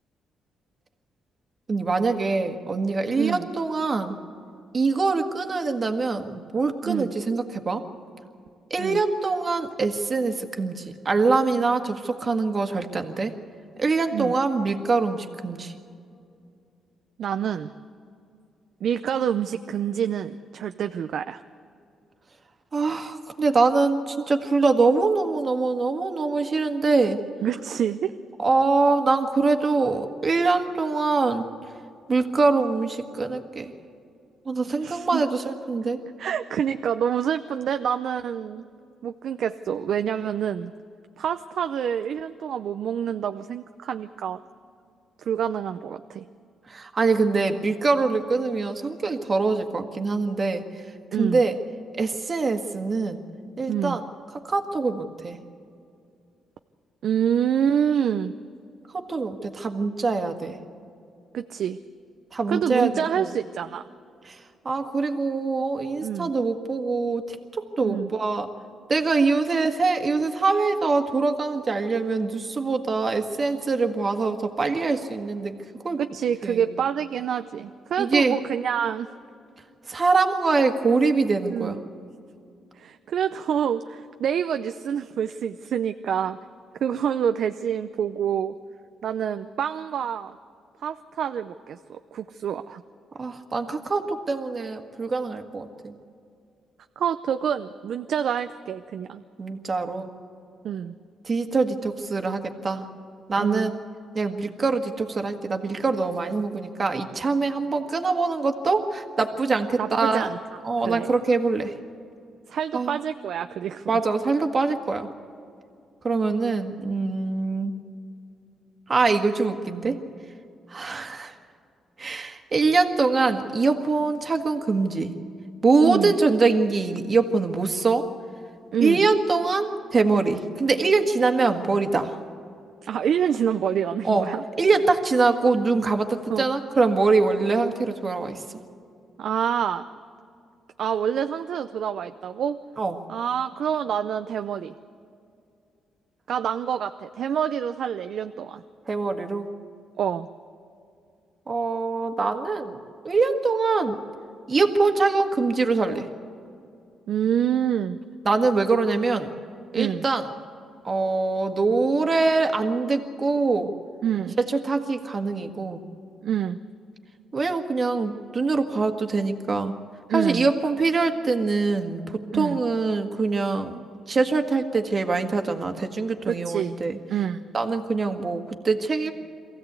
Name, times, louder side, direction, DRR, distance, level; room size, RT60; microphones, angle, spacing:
voice 1, 1.7-4.2 4.7-7.8 8.7-13.3 13.8-15.7 22.7-27.2 28.4-31.4 32.1-33.7 34.4-36.0 46.7-50.6 51.2-51.6 52.0-53.2 53.6-54.0 54.5-55.4 58.9-60.6 62.3-63.3 64.3-64.4 64.6-67.4 67.8-68.5 68.9-75.6 75.8-76.0 76.4-76.7 78.0-78.3 79.9-81.8 93.2-95.9 99.4-100.1 101.2-102.9 103.3-103.7 104.1-110.3 110.6-111.7 112.7-113.0 113.9-115.1 116.0-117.8 118.9-120.0 120.7-121.3 122.0-125.1 125.6-128.0 128.8-132.1 134.0-134.2 134.6-138.4 142.8-143.0 148.9-149.5 151.5-152.8 153.0-154.0 154.5-156.1 158.2-159.4 159.7-160.2 160.8-163.7 164.4-165.8 167.3-169.7 170.1-172.0 172.3-173.8 174.1-176.9 177.5-179.1, right 4 dB, 35° right, 5 dB, 1.7 m, -24 dB
voice 2, 3.2-3.5 6.8-7.1 8.8-9.0 14.1-14.3 17.2-17.7 18.8-21.4 27.4-28.2 34.8-35.2 36.2-38.6 39.0-40.7 41.2-44.4 45.2-46.2 51.1-51.4 53.7-54.0 57.0-58.3 61.3-61.8 62.5-63.9 66.0-66.3 67.8-68.1 76.0-79.1 81.5-81.8 82.8-86.4 86.8-88.5 89.0-90.4 90.8-92.8 97.0-99.2 100.6-100.9 103.4-103.7 109.8-110.4 110.8-111.1 112.5-114.0 125.8-126.1 128.7-129.1 132.8-134.4 136.3-136.5 139.2-139.8 140.8-142.6 143.1-144.7 146.3-148.6 150.0-150.3 157.1-158.0 159.7-160.0 164.0-164.4 166.2-166.6 170.1-170.5 172.3-172.6 176.3-176.8 177.1-177.4, right 8 dB, 65° right, 9 dB, 0.5 m, -27 dB
23.5 x 15.5 x 8.2 m, 2.5 s
cardioid pair, 100°, 0 cm